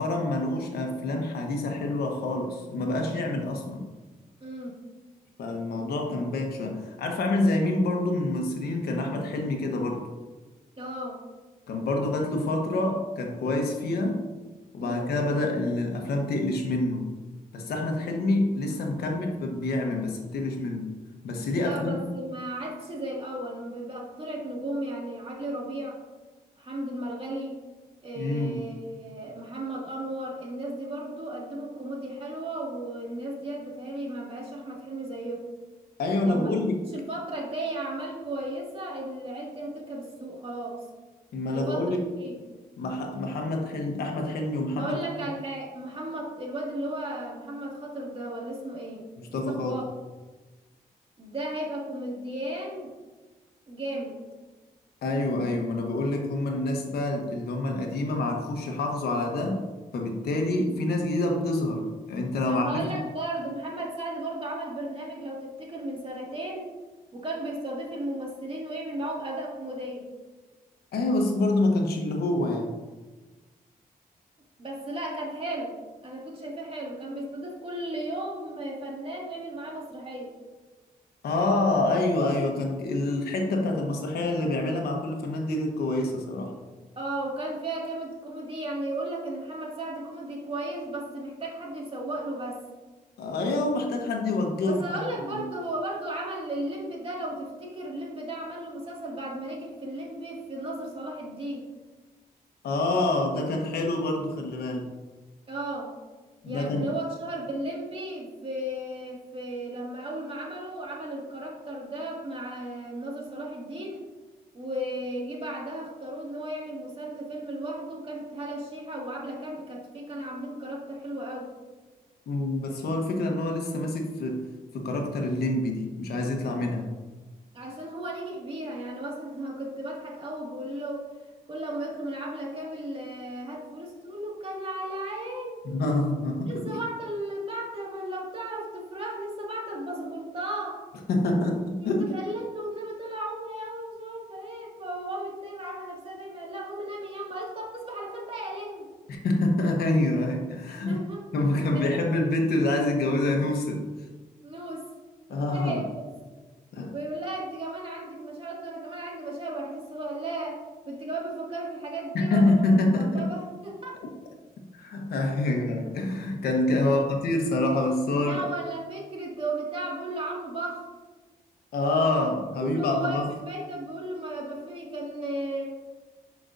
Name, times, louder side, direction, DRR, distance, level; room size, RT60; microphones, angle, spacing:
voice 1, 0.0-3.9 5.4-10.1 11.7-14.2 14.7-17.1 17.5-20.9 21.2-22.0 28.1-28.6 36.0-36.8 41.3-42.1 42.8-45.0 49.2-49.8 55.0-59.7 59.9-62.8 70.9-72.7 81.2-86.5 93.2-94.8 95.3-95.4 102.6-104.9 106.4-106.9 122.3-124.4 124.7-126.9 135.6-136.8 141.1-142.2 149.1-151.0 151.3-153.9 155.3-155.8 156.7-156.9 162.1-163.3 164.7-168.4 171.7-173.3, left 2 dB, 85° left, 2 dB, 1.2 m, -27 dB
voice 2, 4.4-4.8 10.8-11.2 14.8-15.1 21.5-26.0 26.6-27.6 28.0-35.5 36.2-36.6 36.9-40.8 41.5-42.4 44.8-49.9 51.2-52.9 53.7-54.2 62.5-66.7 67.1-70.1 74.6-75.8 76.0-80.3 87.0-92.6 94.7-101.6 105.5-105.9 106.4-114.0 114.5-121.5 127.5-131.1 131.5-135.6 136.4-140.8 141.8-148.9 150.7-151.2 151.7-152.0 154.4-154.9 155.3-155.8 156.9-162.5 162.9-164.0 165.5-165.6 166.8-167.0 168.2-170.8 172.6-175.7, right 1 dB, 35° right, -3 dB, 2.2 m, -35 dB
10.5 x 5.4 x 2.7 m, 1.2 s
cardioid pair, 75°, 16 cm